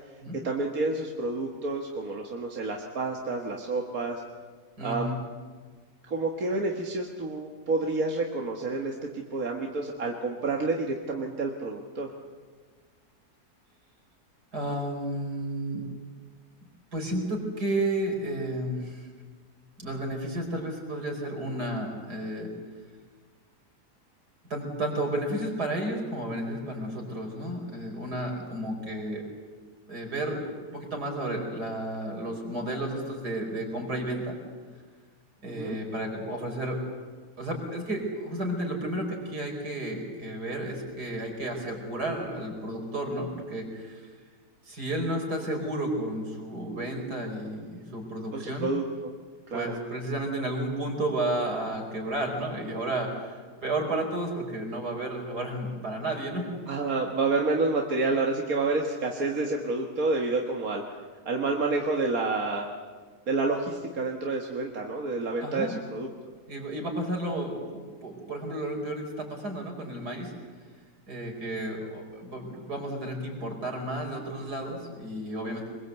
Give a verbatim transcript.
que también tienen sus productos, como lo son, no sé, las pastas, las sopas. Am, Ujú. ¿Cómo qué beneficios tú podrías reconocer en este tipo de ámbitos al comprarle directamente al productor? Am, pues siento que, em, los beneficios tal vez podría ser una, eh tan tanto beneficios para ellos como beneficios para nosotros, ¿no? Eh, una como que, eh, ver un poquito más sobre la los modelos estos de de compra y venta, Ujú, eh, para que ofrecer o sea, es que justamente lo primero que aquí hay que que ver es que hay que asegurar al productor, ¿no? Porque si él no está seguro con su venta y su con su producción, producto, pues, claro. precisamente en algún punto va a quebrar, ¿no? Y ahora peor para todos, porque no va a haber ahora para nadie, ¿no? Ajá, va a haber menos material, ahora sí que va a haber escasez de ese producto debido como al al mal manejo de la de la logística dentro de su venta, ¿no? De la venta de su Ajá. producto. Y va y va a pasarlo, po por ejemplo, lo que ahorita está pasando, ¿no? Con el maíz, eh, que va vamos a tener que importar más de otros lados y obviamente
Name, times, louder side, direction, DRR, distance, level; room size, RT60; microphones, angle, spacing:
voice 1, 0.4-4.2 4.8-5.1 6.1-12.1 35.4-35.8 48.3-49.1 49.5-49.8 56.7-60.8 61.3-62.7 63.3-66.1, right 3 dB, 60° right, 1 dB, 2.1 m, -29 dB
voice 2, 4.8-5.3 14.5-15.9 16.9-19.1 19.8-22.5 24.5-29.2 29.9-30.4 30.7-34.4 35.4-36.8 37.4-44.1 44.7-48.7 49.5-56.6 65.4-65.8 66.5-70.3 71.1-75.7, right 1 dB, 80° right, 1 dB, 5.5 m, -32 dB
25.0 x 22.0 x 8.1 m, 1.5 s
omnidirectional pair, 1.7 m